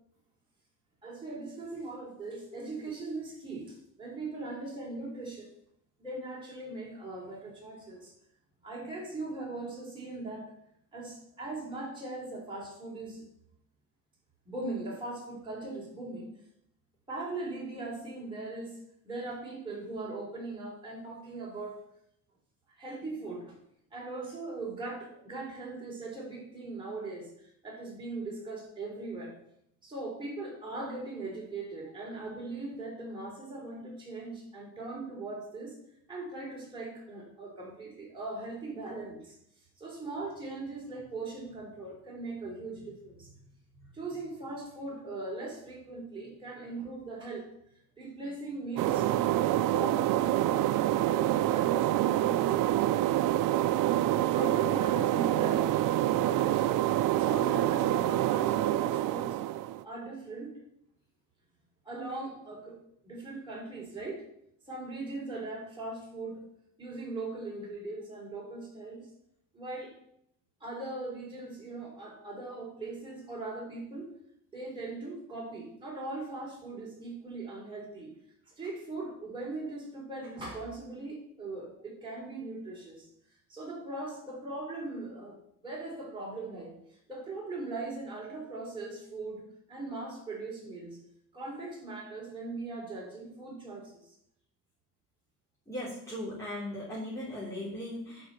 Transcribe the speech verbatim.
As we are discussing all of this, education is key. When people understand nutrition, they naturally make uh, better choices. I guess you have also seen that as as much as the fast food is booming, the fast food culture is booming. Parallelly, we are seeing there is there are people who are opening up and talking about healthy food, and also gut gut health is such a big thing nowadays that is being discussed everywhere. So people are getting educated, and I believe that the masses are going to change and turn towards this and try to strike uh, a completely a healthy balance. So small changes like portion control can make a huge difference. Choosing fast food uh, less frequently can improve the health. Replacing meals are different along uh, c- different countries, right? Some regions adapt fast food using local ingredients and local styles, while other regions, you know, o- other places or other people, they tend to copy. Not all fast food is equally unhealthy. Street food, when it is prepared responsibly, uh, it can be nutritious. So the pros, the problem, uh, where does the problem lie? The problem lies in ultra processed food and mass produced meals. Context matters when we are judging food choices. Yes, true, and and even a labeling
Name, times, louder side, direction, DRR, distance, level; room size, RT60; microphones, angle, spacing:
voice 1, 1.0-5.5 6.0-8.1 8.6-10.5 10.9-13.2 14.5-16.3 17.1-18.8 19.0-21.8 22.8-23.6 23.9-29.4 29.8-35.8 36.1-39.4 39.8-43.3 43.9-47.4 48.0-50.7 51.0-52.5 54.3-55.7 56.2-59.4 59.8-60.5 61.8-62.8 63.0-64.2 64.7-66.4 66.8-69.0 69.5-69.9 70.6-74.1 74.5-78.2 78.5-83.1 83.5-91.0 91.3-94.2, right 2 dB, 15° right, -4 dB, 3.9 m, -40 dB
sound 1, 48.8-59.8, right 14 dB, 70° right, 0.6 m, -27 dB
voice 2, 95.7-98.3, left 1 dB, 10° left, -8 dB, 3.1 m, -38 dB
11.0 x 4.8 x 6.9 m, 0.74 s
cardioid pair, 150°, 33 cm